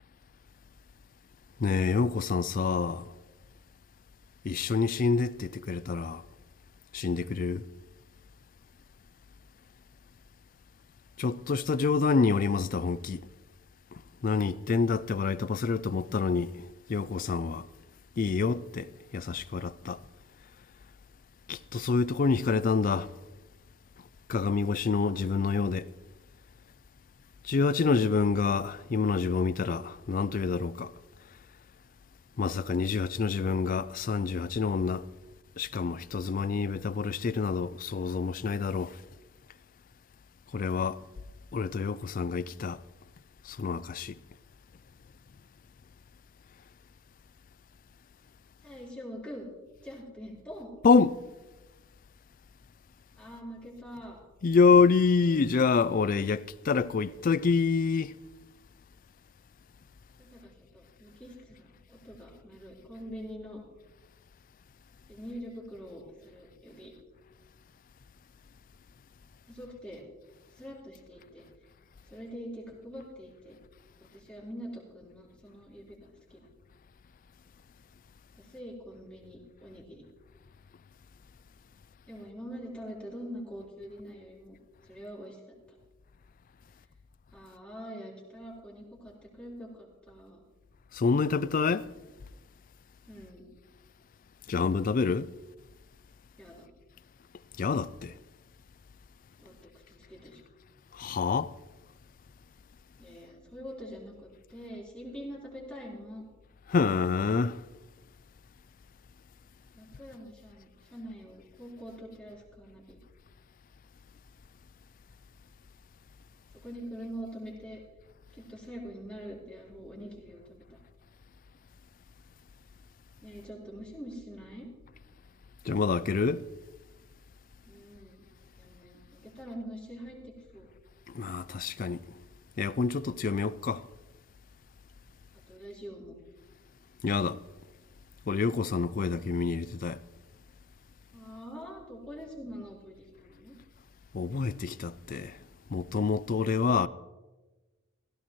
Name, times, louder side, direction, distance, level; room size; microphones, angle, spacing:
voice 1, 1.6-3.1 4.4-6.2 6.9-7.6 11.2-13.3 13.9-17.7 18.2-20.0 21.5-23.1 24.3-25.9 27.4-30.9 32.4-35.1 35.6-39.0 40.5-41.0 41.5-42.8 43.4-44.1 50.8-51.2 54.4-58.1 90.9-91.9 94.5-95.3 97.6-98.1 100.9-101.5 106.7-107.6 125.6-126.4 131.1-132.0 132.6-133.9 137.0-137.4 138.3-140.0 144.1-145.4 145.7-146.9, left 4 dB, 40° left, 0.4 m, -27 dB
voice 2, 48.6-49.5 49.8-50.7 53.2-54.2 60.2-63.6 65.1-66.9 69.5-70.0 70.5-71.4 72.1-73.6 74.1-76.4 78.4-80.0 82.1-84.6 84.8-85.4 85.7-85.8 87.3-90.4 93.1-93.5 96.4-96.7 99.4-99.5 99.9-100.4 103.0-106.2 109.7-113.0 116.6-117.8 118.3-120.4 123.2-124.7 127.7-128.3 128.6-130.7 135.5-136.2 141.1-143.5, equal, 5° left, 4.2 m, -44 dB
16.5 x 16.0 x 3.1 m
head